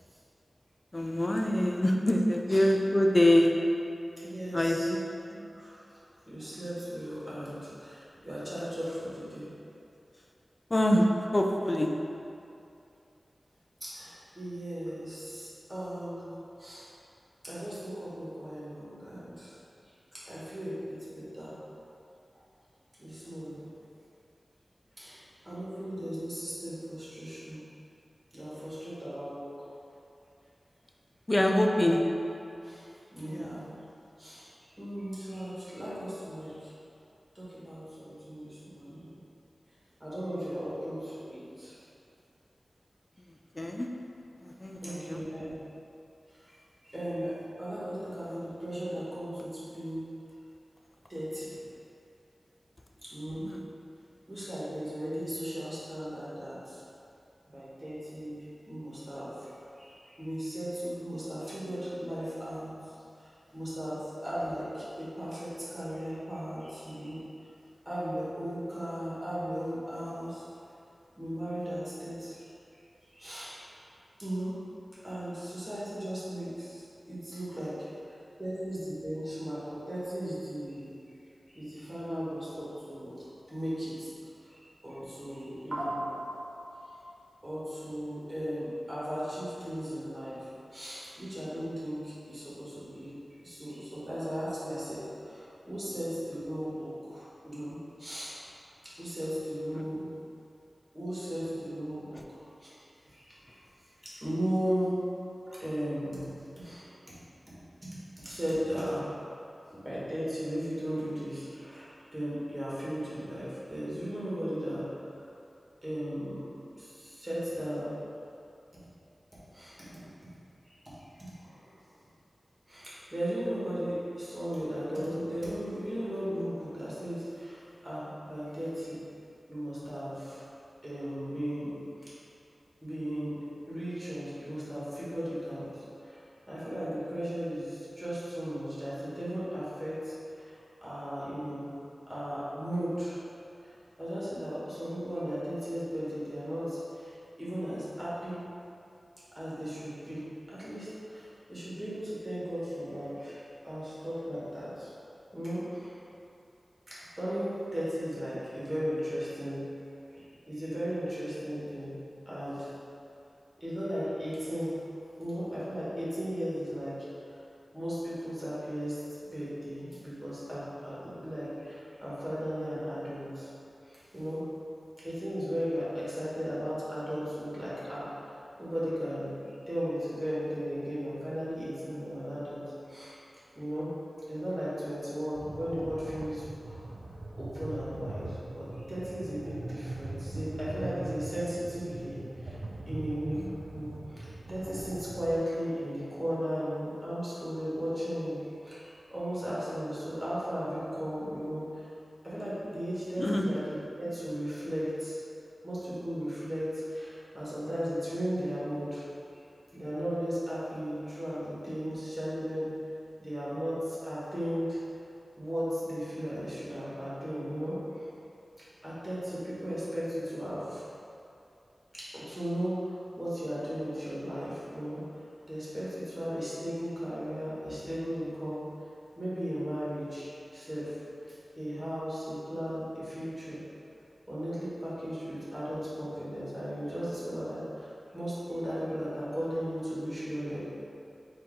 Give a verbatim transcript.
Good morning. It's a beautiful day. How you doing? Yes, you slept well and you are charged up for the day. Um, hopefully. Yes. Um, I just woke up not quite long and I feel a bit better this morning. And hopefully there's no system frustration that frustrate our work. We are hoping. Yeah. Mm, so I would like us to like talk about something this morning. I don't know if you are open to it. Okay. I think I Okay. am. Um, um, I'd like us to talk about the pressure that comes with being thirty. Mm. Mm, Looks like there's already a social standard that by thirty people must have been settled, you must have figured life out, you must have had like a perfect career path, you know, have your own car, have your own house, be married at thirty, you know, and society just makes it look like thirty is the benchmark or thirty is the is the final bus stop to make it or to you know or to um have achieved things in life, which I don't think is supposed to be so. Sometimes I ask myself, who sets the law book? You know, who sets the law? Who sets the law book? No, um, said that by thirty, if you don't do this, then you have failed in life. There's really nobody that um sets that there's really nobody somewhere that doesn't there's no really no rule book that says ah by thirty you must have um been been rich or you must have figured it out. I feel like the pressure is just so much that it even affects uh you know uh mood. I just see that some people on their thirtieth birthday they are not even as happy as they should be. At least they should be able to thank God for life and stuff like that. You know, turning thirty is like a very interesting it's a very interesting thing, and it's not like eighteen. You know, I feel like eighteen years is like most people's happiest birthday because ah, uh, they'll be like, I'm finally an adult. You know, eighteen is where you're excited about adulthood, like ah, nobody can tell me to do anything again. I'm finally eighteen, I'm an adult. You know, it's not like twenty-one when the world feels open and wide, but thirty is a bit different. It's a, I feel like it's a sensitive year in a way. You know, thirty sits quietly in the corner, you know, arms folded, watching you, almost asking you, so how far have you come? You know, I feel like the age thirty is like a year to reflect. Most people reflect, and sometimes it ruins their mood. They are not always happy throughout the day, most especially when they have not attained what they feel like they should have attained. You know, at thirty, people expect you to have to know what you are doing with your life. You know, they expect you to have a stable career, a stable income, maybe a marriage, self, a house, a plan, a future, or neatly packaged with adult confidence. And you just discover that most older people that are calling you to wish you well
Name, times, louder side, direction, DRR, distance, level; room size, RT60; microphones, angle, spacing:
voice 1, 0.9-3.5 4.5-4.8 10.7-11.1 11.3-11.9 31.3-32.0 33.3-33.5 43.6-43.9 44.4-45.2 53.5-53.6 99.8-99.9 193.4-193.5 203.2-203.4, left 1 dB, 30° left, 1 dB, 0.3 m, -25 dB
voice 2, 4.2-4.9 5.3-6.0 6.3-9.5 13.8-16.9 17.4-19.5 20.1-21.6 23.0-23.7 25.0-27.6 28.3-29.7 32.6-32.8 33.1-33.7 34.2-36.7 37.3-39.1 40.0-41.8 44.8-45.6 46.3-46.6 46.8-50.1 51.1-51.6 53.0-53.5 54.3-56.8 57.5-59.5 59.7-62.8 63.2-67.2 67.8-70.4 71.1-72.5 73.1-73.8 74.2-74.6 75.0-77.8 78.4-80.9 81.5-84.2 84.4-87.1 87.4-93.1 93.4-98.4 98.8-100.1 100.9-102.7 103.1-103.6 104.0-105.0 105.5-106.3 106.6-106.9 108.2-109.1 109.8-115.2 115.8-116.5 116.8-117.9 119.5-119.8 120.6-120.8 121.2-121.8 122.7-129.0 129.5-130.4 130.8-132.2 132.8-133.3 133.7-136.2 136.5-141.7 142.1-143.2 143.6-148.4 149.3-153.4 153.6-154.9 155.3-156.0 156.9-159.6 160.1-162.0 162.2-162.7 163.6-164.7 165.2-167.0 167.3-167.4 167.7-169.0 169.3-173.5 173.8-174.5 175.0-179.3 179.7-182.6 182.9-183.2 183.5-183.9 184.3-186.9 187.3-192.6 192.9-193.4 193.7-201.9 202.2-205.2 205.6-209.0 209.7-212.7 213.2-214.8 215.4-218.0 218.6-220.8 221.9-228.7 229.2-233.6 234.3-240.6, equal, 20° right, -10 dB, 1.4 m, -36 dB
sound 1, 185.3-195.4, right 2 dB, 60° right, 0.4 m, -41 dB
4.2 x 2.7 x 3.6 m, 2.6 s
wide cardioid pair, 80°, 0 cm